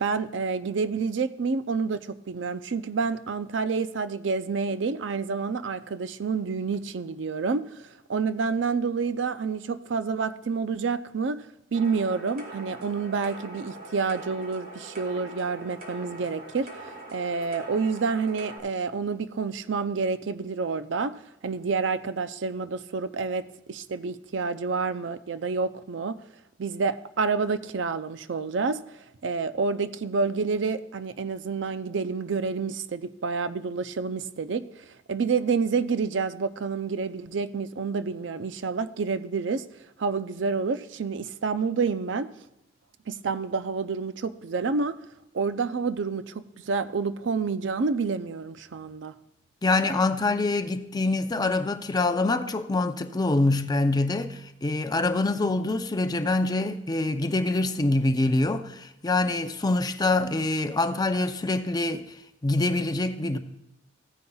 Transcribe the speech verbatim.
Ben e, gidebilecek miyim onu da çok bilmiyorum. Çünkü ben Antalya'yı sadece gezmeye değil aynı zamanda arkadaşımın düğünü için gidiyorum. O nedenden dolayı da hani çok fazla vaktim olacak mı bilmiyorum. Hani onun belki bir ihtiyacı olur, bir şey olur, yardım etmemiz gerekir. E, o yüzden hani e, onu bir konuşmam gerekebilir orada. Hani diğer arkadaşlarıma da sorup evet işte bir ihtiyacı var mı ya da yok mu? Biz de arabada kiralamış olacağız. Ee, oradaki bölgeleri hani en azından gidelim görelim istedik. Bayağı bir dolaşalım istedik. Ee, bir de denize gireceğiz. Bakalım girebilecek miyiz onu da bilmiyorum. İnşallah girebiliriz. Hava güzel olur. Şimdi İstanbul'dayım ben. İstanbul'da hava durumu çok güzel ama orada hava durumu çok güzel olup olmayacağını bilemiyorum şu anda. Yani Antalya'ya gittiğinizde araba kiralamak çok mantıklı olmuş bence de. E, arabanız olduğu sürece bence e, gidebilirsin gibi geliyor. Yani sonuçta e, Antalya'ya sürekli gidebilecek bir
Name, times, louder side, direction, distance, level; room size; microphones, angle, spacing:
voice 1, 0.0-7.8 8.1-11.5 11.7-26.2 26.6-28.8 29.2-34.6 35.1-39.6 40.0-42.3 43.1-45.0 45.3-49.1, right 4 dB, 70° right, 0.5 m, -28 dB
sound 1, 11.7-18.6, right 2 dB, 50° right, 1.6 m, -43 dB
voice 2, 49.6-62.0 62.4-63.4, left 2 dB, 20° left, 0.5 m, -25 dB
15.5 x 9.4 x 2.3 m
head